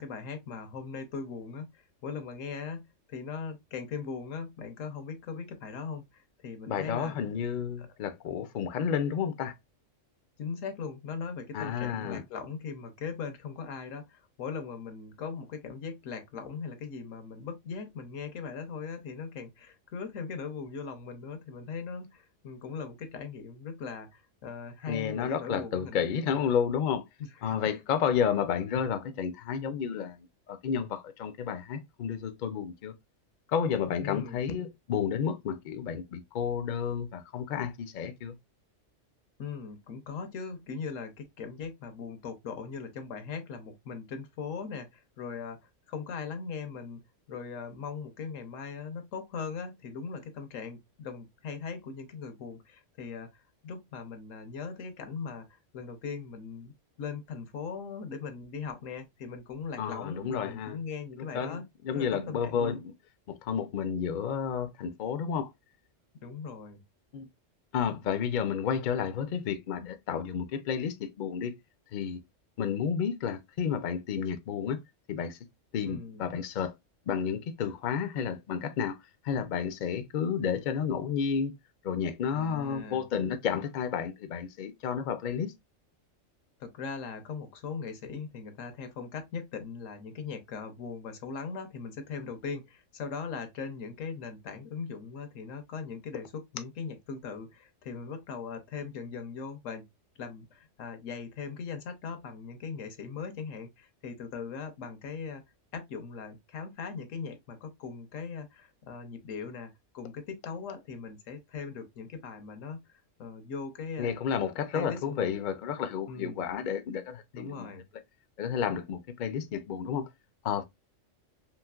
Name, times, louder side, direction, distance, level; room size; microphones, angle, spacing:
voice 1, 0.0-7.1 10.4-26.1 27.2-27.8 34.0-34.4 39.4-61.6 61.9-62.8 66.2-66.8 75.9-76.3 82.3-83.0 86.6-99.9 100.2-105.4 105.7-114.2 114.7-115.3 116.1-116.4 117.3-117.8, left 5 dB, 85° left, 1.1 m, -40 dB
voice 2, 6.7-9.5 11.5-12.2 24.9-27.0 27.4-32.9 33.5-38.3 59.8-60.8 61.2-62.9 63.3-65.5 67.1-67.3 67.7-71.6 71.9-72.2 72.6-74.8 75.1-75.4 75.7-76.7 77.1-79.0 79.2-81.5 81.8-85.5 114.0-117.7 118.4-120.1 120.4-120.6, left 7 dB, 60° left, 0.5 m, -31 dB
3.1 x 2.9 x 2.3 m
omnidirectional pair, 1.3 m